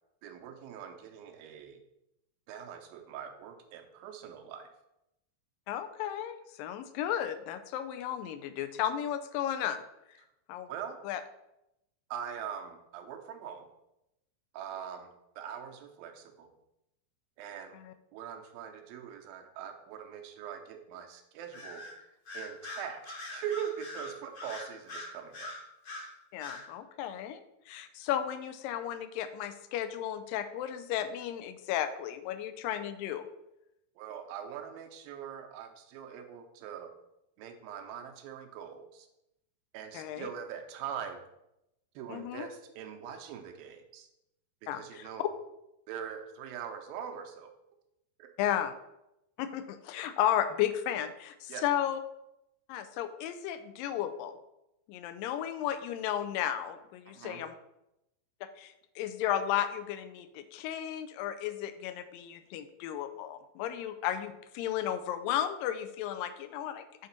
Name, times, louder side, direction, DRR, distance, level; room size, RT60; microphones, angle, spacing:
voice 1, 0.2-1.8 2.5-4.7 10.7-11.0 12.1-13.7 14.5-16.5 17.4-17.8 18.1-22.1 22.3-25.5 34.0-36.9 37.4-39.1 39.7-41.2 42.0-44.1 44.6-45.3 45.9-47.5 48.2-48.3 51.5-51.6 57.1-57.4, right 8 dB, 85° right, 5 dB, 2.6 m, -42 dB
voice 2, 5.7-9.8 10.5-10.7 11.0-11.2 17.7-17.9 26.3-33.3 39.9-40.3 42.1-42.5 44.7-45.3 48.4-48.7 49.4-52.0 52.7-54.4 54.9-57.5 58.4-66.8, left 10 dB, 80° left, 10 dB, 2.3 m, -34 dB
Bird vocalization bird call bird song, 21.5-21.9 22.3-26.1 26.4-26.6, left 2 dB, 45° left, 1.2 m, -42 dB
7.6 x 4.0 x 5.8 m, 0.87 s
omnidirectional pair, 4.1 m